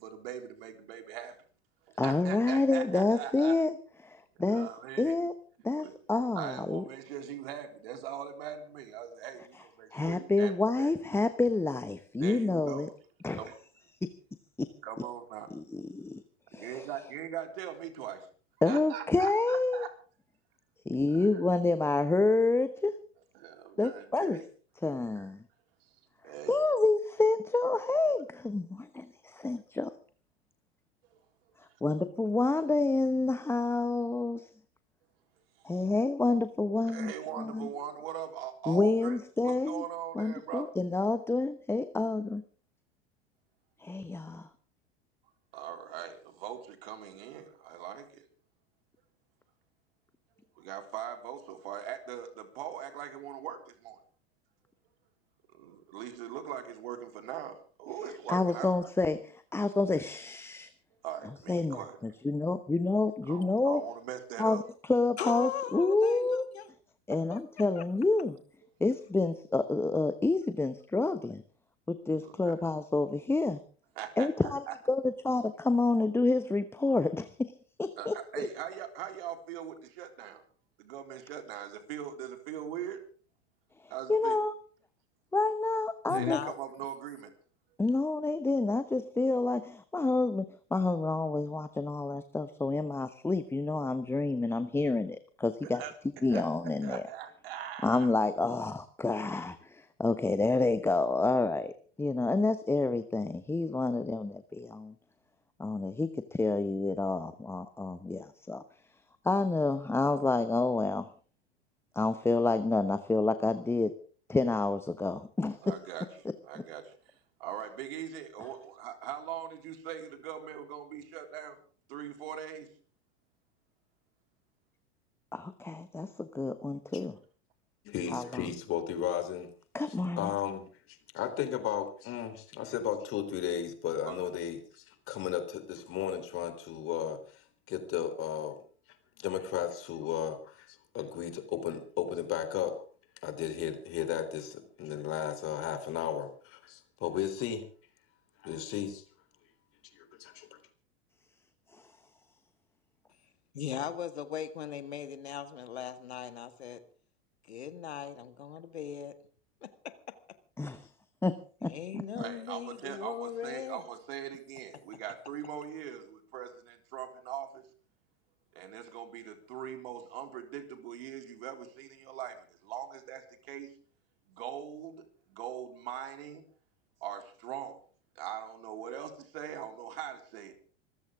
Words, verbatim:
for the baby to make the baby happy. All righty, that's it. That's uh, it. That's all. I want to make sure she was happy. That's all that mattered to me. I was like, hey, happy happy wife, baby. Happy life. You, you know go. It. Come on. Come on now. You ain't got, you ain't got to tell me twice. Okay. You one of them I heard you the first time. Who's Essential? Hey, good morning, Essential. Wonderful Wanda in the house. Hey, hey, Wonderful Wanda. Hey, Wonderful Wanda. What up? All Wednesday. What's going on there, bro? And Aldrin. Hey, Aldrin. Hey, y'all. All right. The votes are coming in. I like it. We got five votes so far. At the, the poll act like it want to work this morning. At least it look like it's working for now. Ooh, it's I was going to say, I was going to say, shh. All right, don't say nothing. You know, you know, you know, House Clubhouse. Ooh, and I'm telling you, it's been uh, uh, Easy been struggling with this Clubhouse over here. Every time you go to try to come on and do his report. Hey, how y'all, how y'all feel with the shutdown? The government shutdown. Does it feel? Does it feel weird? How's you it know, feel? Right now, I they didn't come up with no agreement. No, they didn't. I just feel like my husband, my husband always watching all that stuff. So in my sleep, you know, I'm dreaming, I'm hearing it because he got the T V on in there. I'm like, oh God, okay, there they go. All right, you know, and that's everything. He's one of them that be on, on it. He could tell you it all. Uh, uh, yeah. So I knew. I was like, oh well, I don't feel like nothing. I feel like I did ten hours ago. I got you. I got you. All right, Big Easy, how long did you say the government was going to be shut down? Three, four days? Okay, that's a good one, too. Peace, peace, wealthy rising. Good morning. Um, I think about, mm, I said about two or three days, but I know they coming up to this morning trying to uh, get the uh, Democrats to uh, agree to open open it back up. I did hear hear that this in the last uh, half an hour. But we'll see. We'll see. Yeah, I was awake when they made the announcement last night, and I said, good night, I'm going to bed. Ain't no hey, I'm going to say, say it again. We got three more years with President Trump in office, and it's going to be the three most unpredictable years you've ever seen in your life. And as long as that's the case, gold, gold mining, are strong. I don't know what else to say. I don't know how to say it.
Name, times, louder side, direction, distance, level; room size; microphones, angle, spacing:
voice 1, 0.0-1.4 1.9-3.5 4.4-5.1 5.8-5.9 6.4-10.9 12.2-12.9 13.4-13.5 14.8-15.5 16.5-18.3 18.6-19.9 21.1-21.4 23.3-24.4 25.2-25.3 25.8-25.9 26.2-26.6 31.1-31.2 36.9-40.7 45.5-48.3 50.6-54.0 55.5-58.7 61.0-62.0 63.3-64.6 72.2-72.5 74.0-74.8 78.0-80.4 80.8-83.0 83.9-84.4 86.1-87.3 95.6-95.9 96.3-98.1 115.6-116.1 116.4-121.6 121.9-122.7 134.0-134.2 162.2-167.7 168.5-173.7 174.3-175.0 175.3-176.4 177.0-177.8 178.2-180.5, right 10 dB, 60° right, 3.9 m, -41 dB
voice 2, 2.0-3.7 4.0-4.7 5.0-5.3 5.7-6.8 9.9-12.9 13.2-13.4 14.6-14.7 15.5-16.2 16.5-16.9 18.6-19.9 20.9-23.0 23.8-24.4 24.8-25.4 26.5-28.7 29.0-29.1 29.4-29.6 31.8-34.5 35.6-37.1 37.4-37.7 38.7-39.8 40.1-42.4 43.8-44.5 58.3-60.7 61.5-61.8 62.2-63.8 64.4-64.6 64.9-66.5 67.1-68.4 68.8-71.4 71.9-73.6 74.2-77.5 77.8-78.5 84.1-84.5 85.3-86.4 87.8-90.4 90.7-95.8 96.2-97.0 97.8-101.7 102.0-104.9 105.6-108.6 109.2-111.1 111.9-113.9 114.3-115.8 125.3-127.2 128.1-128.5 129.7-130.3 151.7-151.8 160.6-160.9 161.2-162.2, left 3 dB, 5° left, 1.0 m, -29 dB
voice 3, 65.2-66.7 67.3-67.4 67.8-67.9 86.1-86.5 153.5-156.8 157.5-159.2 159.6-159.9 161.7-163.8, left 9 dB, 75° left, 1.8 m, -38 dB
voice 4, 127.8-129.5 130.2-130.6 131.1-137.2 137.7-138.6 139.2-142.8 143.2-147.7 148.4-149.0 150.0-150.5, left 10 dB, 40° left, 3.8 m, -34 dB
25.0 x 15.0 x 3.7 m
hypercardioid pair, 90°, 32 cm